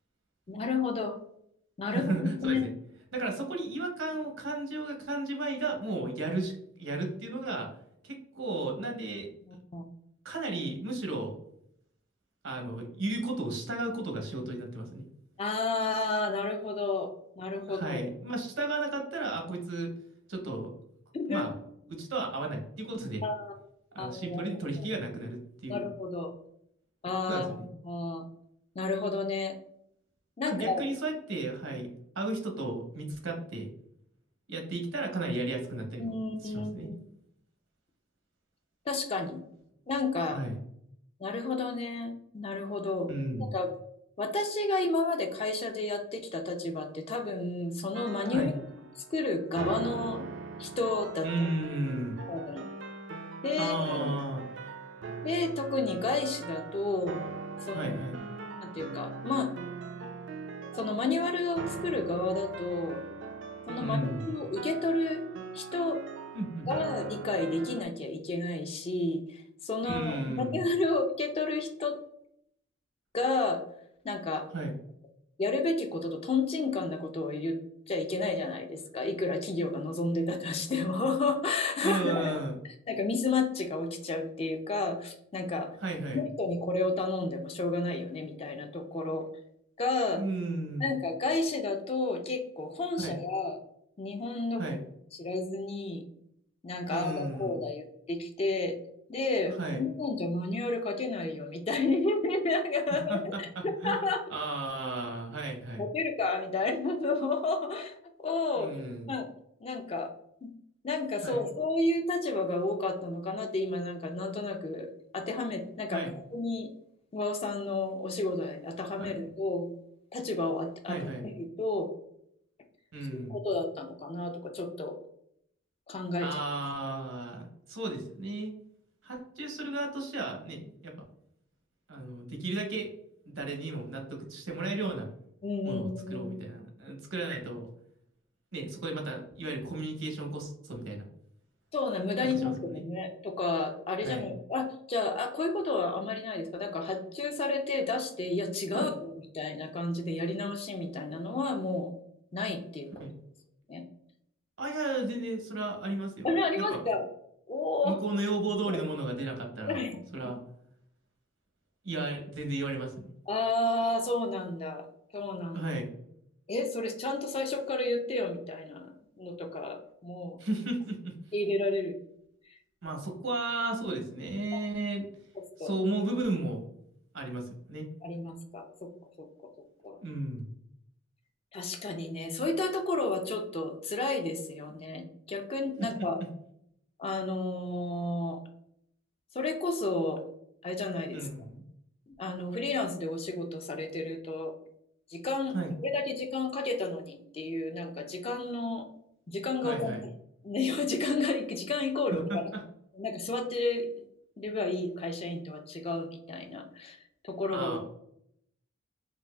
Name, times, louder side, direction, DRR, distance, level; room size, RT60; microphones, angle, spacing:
voice 1, 0.5-1.2 1.8-2.7 8.8-8.9 9.5-9.8 15.4-17.1 17.4-18.1 21.1-21.5 23.2-23.5 24.0-24.6 25.7-26.3 27.0-27.6 27.8-28.2 28.8-29.6 30.4-30.8 36.0-37.0 38.9-39.4 39.9-40.4 41.2-43.1 43.5-43.7 44.2-48.6 49.1-50.3 50.6-51.5 52.3-52.6 53.4-54.2 55.2-57.2 57.6-57.9 58.6-59.5 60.7-63.0 63.7-65.2 65.5-66.0 66.7-72.0 73.1-73.6 74.0-74.5 75.4-77.6 77.9-82.4 82.9-85.7 86.1-89.3 89.8-90.2 90.8-93.6 94.0-94.8 95.1-96.0 96.6-98.7 99.1-103.5 103.8-104.2 105.8-108.7 109.1-109.3 109.6-110.1 110.4-110.5 110.8-114.9 115.1-116.7 117.1-119.7 120.1-121.9 123.1-125.0 125.9-126.3 135.4-136.4 141.7-151.9 152.3-153.1 153.7-153.8 156.2-157.1 157.5-158.0 158.7-158.8 159.6-160.0 163.3-164.8 165.1-165.6 166.5-170.4 171.3-171.9 172.5-172.6 174.5-174.6 175.6-175.7 178.0-178.9 179.2-179.3 179.8-180.0 181.5-186.2 187.0-188.4 189.3-190.2 190.6-191.3 192.2-194.5 195.1-198.9 199.3-200.1 200.4-202.5 202.9-203.9 204.4-207.0 207.2-207.8, left 3 dB, 30° left, 5 dB, 0.3 m, -31 dB
voice 2, 1.9-2.7 3.1-6.5 6.8-7.7 8.0-9.3 10.2-11.3 12.4-15.0 17.7-19.9 20.3-20.7 21.3-21.5 21.9-23.2 23.9-25.8 27.3-27.7 30.4-31.9 32.1-33.7 34.5-36.0 36.4-36.9 40.3-40.6 43.1-43.5 48.3-48.5 51.2-52.2 53.6-54.7 57.7-58.2 63.8-64.3 66.3-66.7 69.8-70.6 74.5-74.7 81.8-82.6 85.8-86.3 90.1-90.9 93.0-93.2 94.6-94.8 96.9-97.6 99.5-99.8 102.9-104.0 104.3-105.8 108.6-109.1 111.2-111.4 115.9-116.1 119.0-119.2 120.9-121.2 122.9-123.4 126.2-128.5 129.0-130.9 131.9-132.9 133.3-135.1 135.6-137.7 138.5-141.1 142.2-142.8 144.0-144.3 148.7-148.9 153.0-153.1 154.6-156.3 156.6-156.8 157.8-159.8 160.1-160.4 161.8-163.1 165.5-165.9 170.4-171.1 172.8-175.1 175.6-176.6 177.1-177.9 180.0-180.5 191.1-191.6 195.5-195.7 199.6-200.0 202.3-202.6 207.5-207.8, right 2 dB, 75° right, 2 dB, 0.8 m, -34 dB
sound 1, 47.9-67.8, right 4 dB, 60° right, 0.3 m, -41 dB
3.9 x 2.3 x 2.3 m, 0.70 s
head